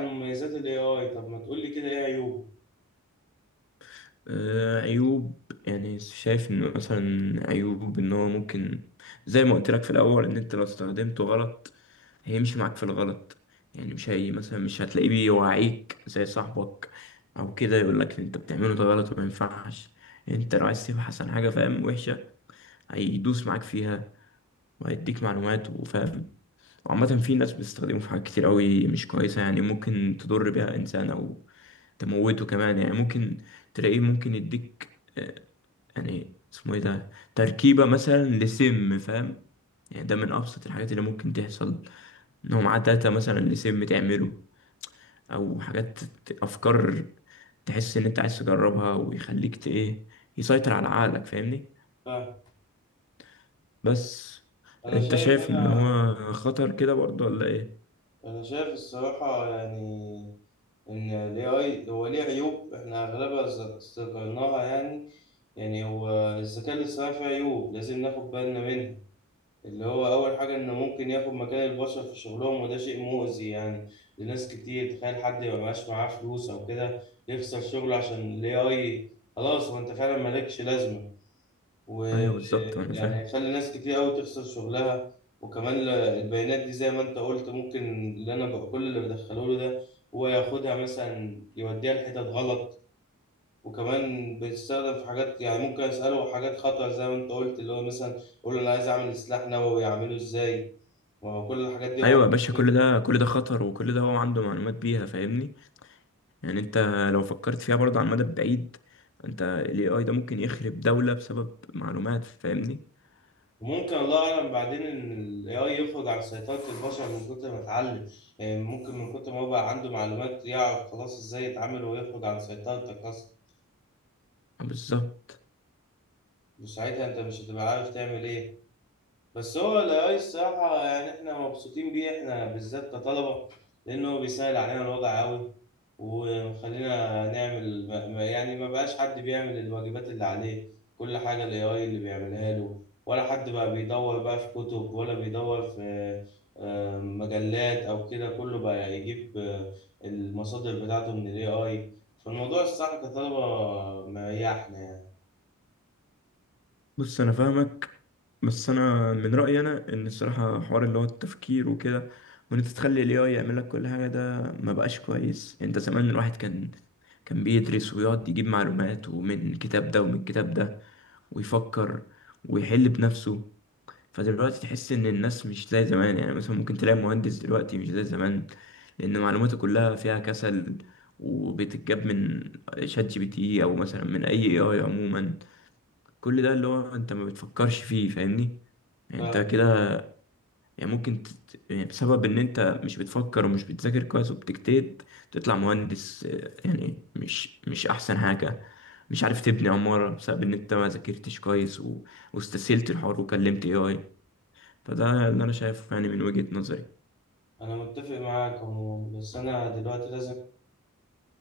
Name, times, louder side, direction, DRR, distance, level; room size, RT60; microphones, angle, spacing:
voice 1, 0.0-2.4 52.1-52.3 54.8-55.9 58.2-60.3 60.9-65.0 65.6-69.0 69.6-73.8 74.2-77.0 77.3-79.0 79.4-81.0 81.9-85.0 85.4-89.7 90.1-92.6 93.6-98.1 98.4-100.6 101.2-102.2 113.6-123.2 126.6-128.4 129.3-133.4 133.9-135.5 136.0-140.6 141.0-142.7 143.1-146.2 146.6-149.7 150.0-151.8 152.3-155.0 189.2-189.4 207.6-210.3, left 1 dB, 20° left, -3 dB, 3.6 m, -30 dB
voice 2, 3.8-5.3 5.6-11.5 12.3-13.2 13.7-15.8 16.1-16.7 16.9-22.2 22.9-24.0 24.8-26.3 26.9-31.4 32.0-34.6 35.2-35.3 36.0-36.2 36.5-39.4 39.9-42.1 42.4-44.3 45.3-47.0 47.3-47.4 47.7-49.9 50.4-51.6 53.8-54.4 54.9-57.7 82.1-83.2 102.0-105.5 106.4-108.7 109.2-111.5 111.7-112.8 124.6-125.1 157.0-157.7 158.4-166.7 167.3-170.7 171.4-172.0 172.4-173.4 174.1-180.8 181.2-185.4 186.2-188.5 189.1-190.0 190.8-191.3 191.7-204.0 204.9-206.8, left 3 dB, 55° left, 13 dB, 0.9 m, -26 dB
20.5 x 11.0 x 3.1 m, 0.40 s
head